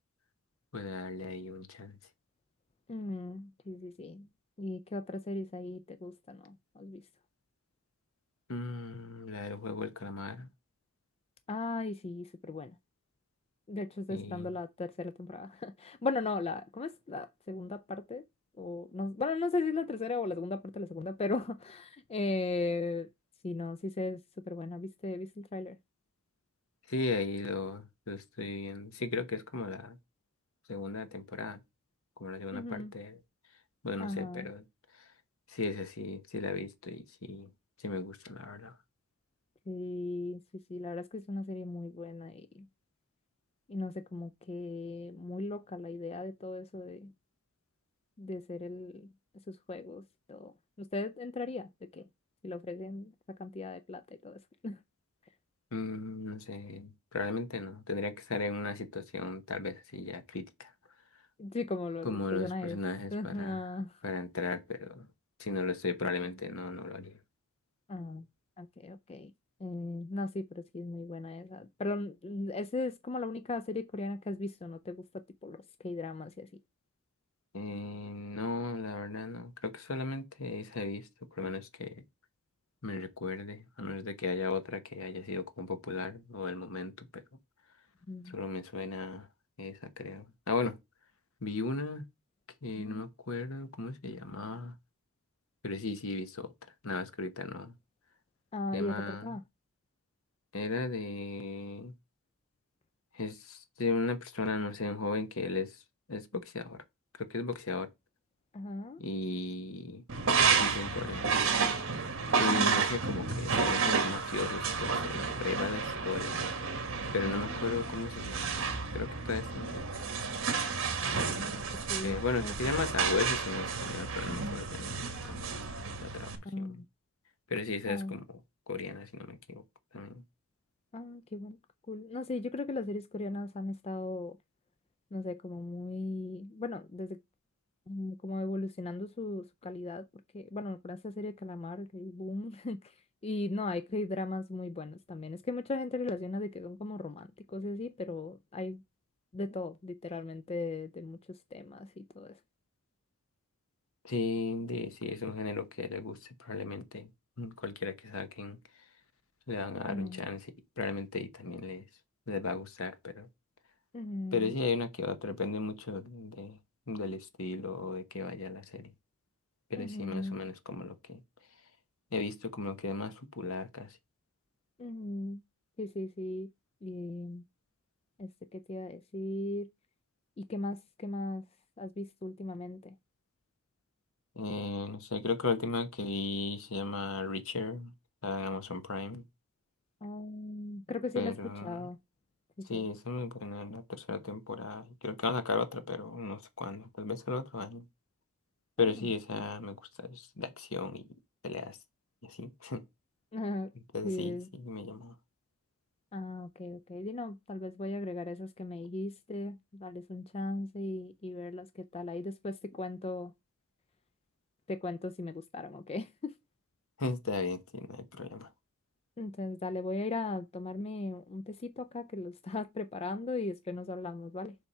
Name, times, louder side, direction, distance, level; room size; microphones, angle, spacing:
voice 1, 0.7-2.0 8.5-10.5 14.1-14.6 26.9-30.0 30.7-31.6 32.2-33.2 33.8-34.6 34.9-35.1 35.5-37.5 37.8-38.8 55.7-60.7 62.0-63.6 64.0-65.1 65.4-67.2 77.5-82.0 82.8-87.2 88.2-89.3 89.6-90.8 91.4-92.0 92.6-94.7 95.6-96.5 96.8-97.7 98.7-99.3 100.5-101.9 103.1-105.8 106.1-106.8 107.3-107.9 109.0-110.0 110.3-111.3 112.4-116.4 117.1-119.9 122.0-125.5 126.0-126.8 127.5-128.3 128.7-129.6 129.9-130.2 154.0-157.1 157.4-158.6 159.5-161.8 162.3-163.3 164.3-166.6 166.9-168.9 169.7-171.2 172.1-174.0 184.4-187.9 188.2-189.2 191.1-191.9 192.6-197.8 198.8-201.0 201.4-201.8 202.2-202.8 203.9-205.1 217.0-218.5, left 3 dB, 70° left, 1.1 m, -36 dB
voice 2, 2.9-4.3 4.6-7.0 11.5-12.8 13.7-18.2 18.6-23.1 23.4-24.2 24.5-25.8 32.5-32.9 34.0-34.5 39.7-40.4 40.7-42.7 43.7-47.1 48.2-49.1 49.5-50.0 50.3-52.0 52.4-54.8 61.4-62.8 63.1-64.0 67.9-68.3 68.6-69.3 69.6-75.0 75.4-76.5 88.1-88.4 92.8-93.0 98.5-99.4 108.5-109.0 121.1-121.6 121.9-122.5 126.5-126.9 127.9-128.1 130.9-131.6 131.9-134.4 135.1-137.2 137.9-140.1 140.3-142.9 143.2-148.8 149.3-152.4 159.9-160.3 163.9-164.5 169.8-170.4 174.8-175.4 175.8-176.5 176.8-177.4 178.2-179.7 180.4-181.4 181.8-182.9 190.0-191.3 191.6-192.0 192.6-192.8 203.3-203.7 204.0-204.5 206.1-213.3 214.7-216.3 219.2-224.5, left 2 dB, 30° left, 0.4 m, -37 dB
sound 1, 110.1-126.4, right 5 dB, 65° right, 1.5 m, -31 dB
7.1 x 3.5 x 5.4 m
head